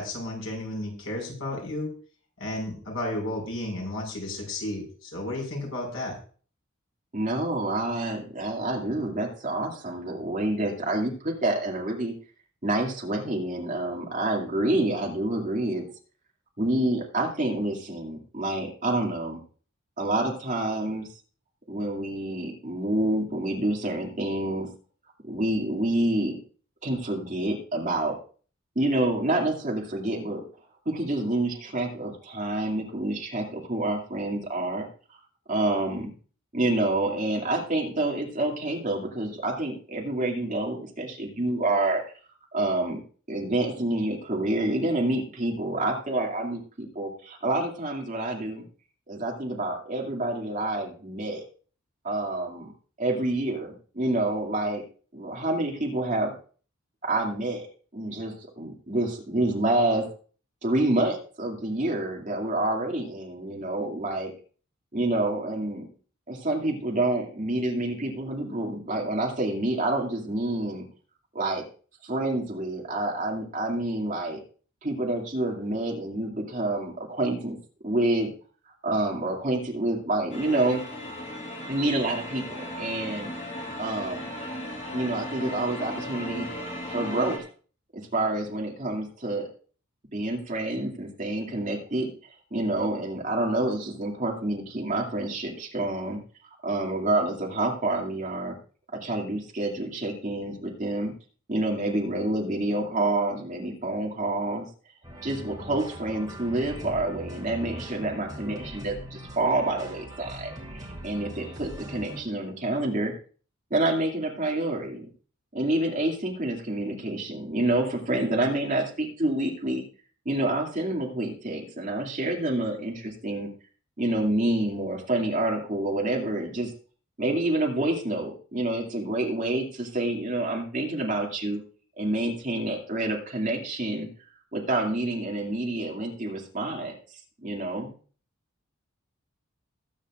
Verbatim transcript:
someone genuinely cares about you and about your well-being and wants you to succeed. So what do you think about that? No, I, I I do. That's awesome. The way that uh, you put that in a really nice way, and um, I agree. I do agree. It's we. I think. Listen, like I don't know. A lot of times when we move, when we do certain things, we we can forget about. You know, not necessarily forget, but we could just lose track of time. We could lose track of who our friends are. Um, you know, and I think though it's okay though because I think everywhere you go, especially if you are um advancing in your career, you're gonna meet people. I feel like I meet people a lot of times. What I do is I think about everybody that I've met um every year. You know, like how many people have I met in just this these last three months of the year that we're already in, you know, like, you know, and, and some people don't meet as many people. Some people, like, when I say meet, I don't just mean like friends with, I, I, I mean like people that you have met and you've become acquaintance with, um, or acquainted with, like, you know, you meet a lot of people. And, um, you know, I think there's always opportunity for growth as far as when it comes to being friends and staying connected, you know, and I don't know, it's just important for me to keep my friendship strong, um, regardless of how far we are. I try to do scheduled check-ins with them, you know, maybe regular video calls, maybe phone calls, just with close friends who live far away, and that makes sure that my connection doesn't just fall by the wayside. And if it puts the connection on the calendar, then I make it a priority. And even asynchronous communication, you know, for friends that I may not speak to weekly, you know, I'll send them a quick text and I'll share them an interesting, you know, meme or a funny article or whatever. Just maybe even a voice note. You know, it's a great way to say, you know, I'm thinking about you and maintain that thread of connection without needing an immediate lengthy response, you know.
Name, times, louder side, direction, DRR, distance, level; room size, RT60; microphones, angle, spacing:
voice 1, 0.0-1.9 2.4-6.2, left 1 dB, 85° left, 0 dB, 5.6 m, -33 dB
voice 2, 7.1-12.1 12.6-15.9 16.6-19.4 20.0-21.1 21.7-24.7 25.2-26.4 26.8-28.1 28.8-30.4 30.9-34.9 35.5-36.1 36.5-42.0 42.5-43.0 43.3-48.6 49.1-51.4 52.0-52.7 53.0-54.8 55.1-56.3 57.0-57.7 57.9-60.1 60.6-64.3 64.9-65.9 66.3-70.8 71.3-71.6 72.0-74.4 74.8-77.6 77.8-78.3 78.8-80.8 81.7-83.3 83.8-84.3 84.9-86.5 86.9-87.5 87.9-89.5 90.1-92.1 92.5-96.2 96.6-98.6 99.0-101.1 101.5-104.7 105.2-113.1 113.7-115.1 115.5-119.8 120.2-123.5 124.0-126.7 127.2-131.6 132.0-134.1 134.5-136.9 137.4-137.9, right 1 dB, 40° right, 0 dB, 2.5 m, -28 dB
sound 1, 80.3-87.4, equal, 35° left, 3.3 m, -36 dB
sound 2, 105.0-112.2, equal, 20° right, 3.2 m, -41 dB
21.0 x 8.6 x 2.5 m, 0.41 s
head